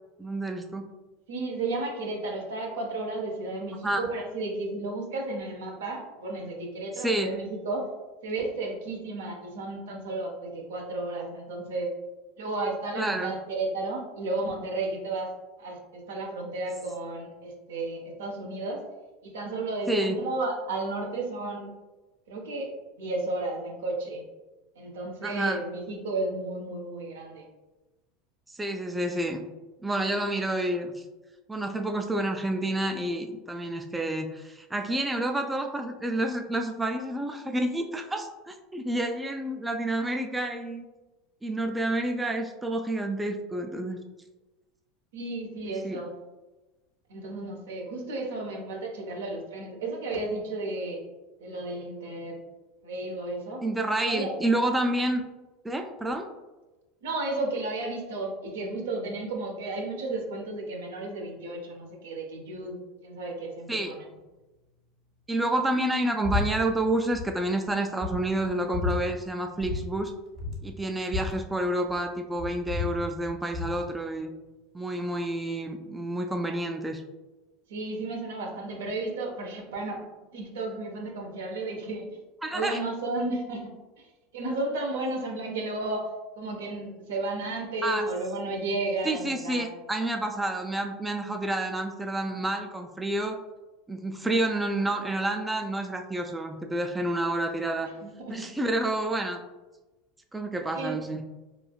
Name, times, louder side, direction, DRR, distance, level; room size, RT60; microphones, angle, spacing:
voice 1, 0.2-0.9 3.8-4.0 7.0-7.3 12.9-13.3 19.9-20.2 25.2-25.6 28.5-29.5 29.8-31.0 31.5-40.8 41.4-44.0 45.7-46.0 53.6-55.2 55.6-56.3 63.7-63.9 65.3-70.1 70.6-74.3 74.7-77.0 82.4-82.8 87.8-88.1 89.0-93.4 93.9-97.9 98.3-99.4 100.3-101.2, right 1 dB, 10° right, 4 dB, 0.3 m, -29 dB
voice 2, 1.3-7.8 8.2-11.9 12.4-15.3 15.6-18.8 19.2-21.7 22.3-22.7 23.0-24.2 24.8-27.5 45.1-46.1 47.1-51.0 51.4-52.4 52.8-53.6 54.0-54.4 57.0-64.1 77.7-80.0 80.3-82.1 82.5-84.0 84.3-86.1 86.4-89.7 98.0-98.5 100.7-101.0, right 2 dB, 80° right, 0 dB, 0.7 m, -33 dB
sound 1, 66.2-66.5 66.7-67.3 67.7-67.8 68.0-69.0 69.6-69.8 70.1-70.2 70.4-72.0 72.4-73.8, left 4 dB, 50° right, 1.1 m, -32 dB
3.1 x 2.5 x 2.3 m, 1.1 s
hypercardioid pair, 90°, 0 cm